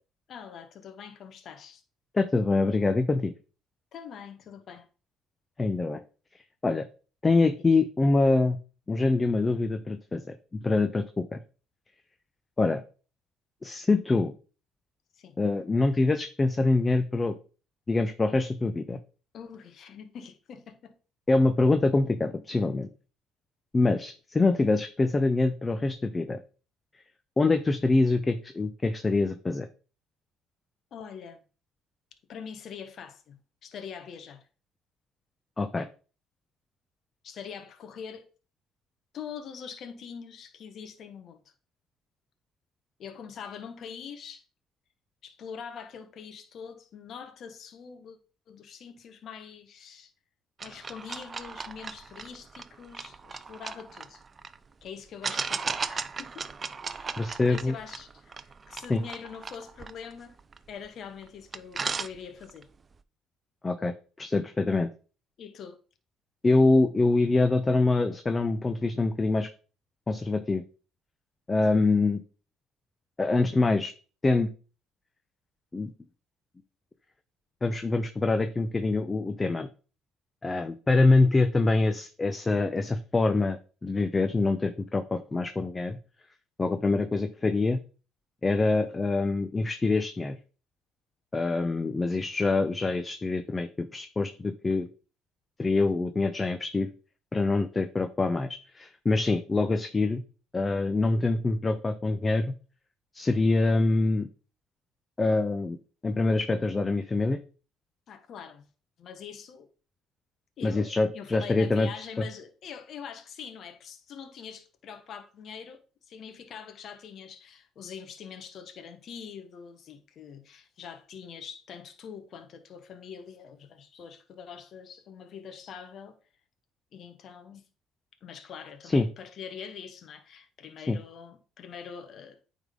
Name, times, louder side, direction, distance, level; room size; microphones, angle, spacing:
voice 1, 0.3-1.8 3.9-4.9 15.1-15.4 19.3-20.9 30.9-31.4 32.3-34.5 37.2-38.3 39.1-41.4 43.0-44.4 45.2-48.2 48.5-50.1 50.6-54.2 54.8-56.5 56.9-57.1 57.4-60.3 60.7-62.7 65.4-65.8 71.6-71.8 86.7-87.0 108.1-108.6 109.0-109.7 110.6-126.2 126.9-127.6 128.2-132.4, left 7 dB, 60° left, 1.1 m, -44 dB
voice 2, 2.1-3.3 5.6-6.0 6.6-6.8 7.2-8.6 8.9-11.4 12.6-12.8 13.6-14.3 15.4-17.3 17.9-19.0 21.3-22.9 23.7-26.4 27.4-29.7 35.6-35.9 57.2-57.7 58.9-59.0 63.6-64.9 66.4-69.5 70.1-70.6 71.5-72.2 73.2-73.9 74.2-74.5 75.7-75.9 77.6-79.7 80.4-86.0 86.6-87.8 88.4-90.4 91.3-94.9 95.6-96.9 97.3-100.2 100.5-102.5 103.1-104.3 105.2-105.8 106.0-107.4 110.6-112.3 128.8-129.1 130.9-131.0, left 3 dB, 25° left, 0.7 m, -25 dB
sound 1, 50.6-54.6 55.2-60.9 61.2-61.3 61.5-62.6, right 5 dB, 35° right, 0.5 m, -36 dB
9.0 x 3.7 x 3.7 m
supercardioid pair, 70°, 0 cm